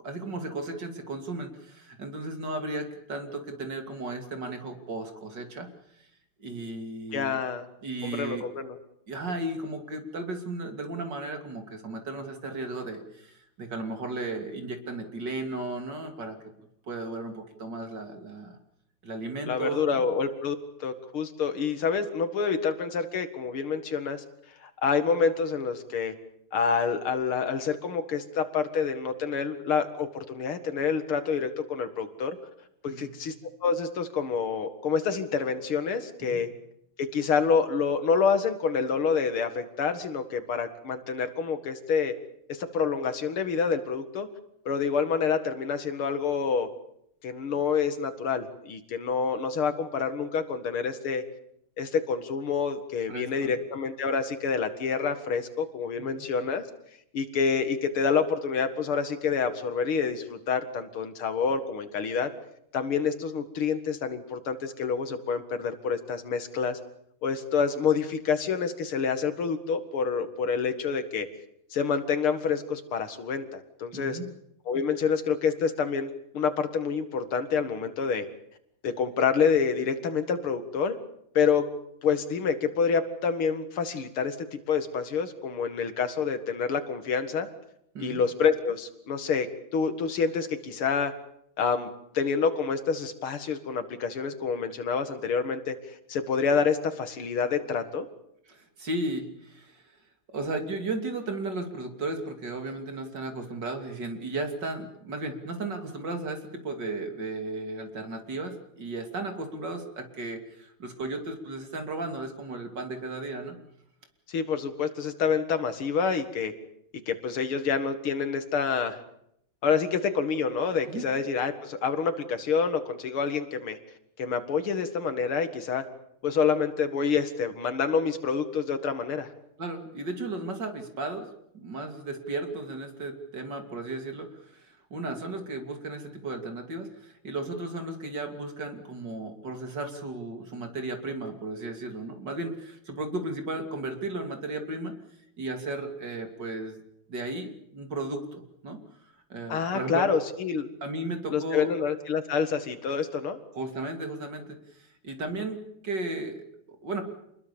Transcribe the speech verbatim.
así como se cosechan, se consumen. Entonces no habría tanto que tener como este manejo post cosecha. Y, Ya, comprendo, y, comprendo. y, ajá, y como que tal vez una- de alguna manera como que someternos a este riesgo de, de que a lo mejor le inyectan etileno, ¿no? Para que pues, pueda durar un poquito más la, la- el La alimento. verdura o o el producto, justo. Y, ¿sabes? No puedo evitar pensar que, como bien mencionas, hay momentos en los que al al al ser como que esta parte de no tener la oportunidad de tener el trato directo con el productor, pues Ujú, existen todos estos como como estas intervenciones ujú, que que quizá lo lo no lo hacen con el dolo de de afectar, sino que para mantener como que este esta prolongación de vida del producto, pero de igual manera termina siendo algo que no es natural y que no no se va a comparar nunca con tener este este consumo que viene fresco. directamente, ahora sí que de la tierra, fresco, como bien Ujú, mencionas, y que y que te da la oportunidad, pues, ahora sí que de absorber y de disfrutar, tanto en sabor como en calidad, también estos nutrientes tan importantes que luego se pueden perder por estas mezclas o estas modificaciones que se le hace al producto por por el hecho de que se mantengan frescos para su venta. Entonces, ujú. como bien mencionas, creo que esta es también una parte muy importante al momento de de comprarle de directamente al productor, pero, pues, dime, ¿qué podría también facilitar este tipo de espacios? Como en el caso de tener la confianza y Ujú. los precios. No sé, ¿tú tú sientes que quizá, am, teniendo como estos espacios con aplicaciones, como mencionabas anteriormente, se podría dar esta facilidad de trato? Sí, o sea, yo yo entiendo también a los productores porque obviamente no están acostumbrados y sien y ya están, más bien, no están acostumbrados a este tipo de de alternativas y están acostumbrados a que los coyotes, pues, les están robando, es como el pan de cada día, ¿no? Sí, por supuesto, es esta venta masiva y que y que, pues, ellos ya no tienen esta ahora sí que este colmillo, ¿no? De Ujú, quizá decir: "Ay, pues abro una aplicación o consigo a alguien que me que me apoye de esta manera", y quizá, pues, solamente voy, este, mandando mis productos de otra manera. claro, y de hecho los más avispados, más despiertos en este tema, por así decirlo, una, son los que buscan este tipo de alternativas, y los otros son los que ya buscan como procesar su su materia prima, por así decirlo, ¿no? Más bien, su producto principal, convertirlo en materia prima y hacer, eh, pues, de ahí un producto, ¿no? Eh, Ah, por ejemplo, claro, sí, l a mí me los que venden tocó ahora sí las salsas y todo esto, ¿no? justamente, justamente. Y también que, bueno,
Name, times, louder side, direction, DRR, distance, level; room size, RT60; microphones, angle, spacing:
voice 1, 0.0-5.7 6.0-6.1 6.4-7.4 7.8-8.5 9.1-16.5 16.9-18.6 19.0-20.0 32.9-33.1 36.2-36.4 53.1-53.6 56.0-56.3 73.9-74.3 88.0-88.2 98.5-99.9 100.3-113.6 120.9-121.1 129.6-131.3 131.5-145.0 145.4-146.8 147.1-148.8 149.3-150.1 150.8-151.7 153.5-157.0, right 2 dB, 55° right, 5 dB, 3.4 m, -35 dB
voice 2, 7.1-7.7 8.0-8.8 19.5-20.6 20.8-24.2 24.6-26.1 26.5-32.4 32.8-33.3 33.6-36.5 37.0-42.1 42.5-44.3 44.7-46.7 47.2-51.2 51.8-56.6 57.1-62.3 62.7-66.8 67.2-71.3 71.7-74.2 74.7-78.3 78.8-80.9 81.3-81.7 82.0-87.5 88.0-89.5 89.7-91.1 91.6-91.9 92.1-95.8 96.1-98.1 114.3-116.5 117.1-119.0 119.6-123.8 124.2-125.8 126.2-129.3 149.5-150.7 151.3-153.4, left 6 dB, 80° left, 9 dB, 2.7 m, -27 dB
28.0 x 21.0 x 7.0 m, 0.75 s
omnidirectional pair, 2.3 m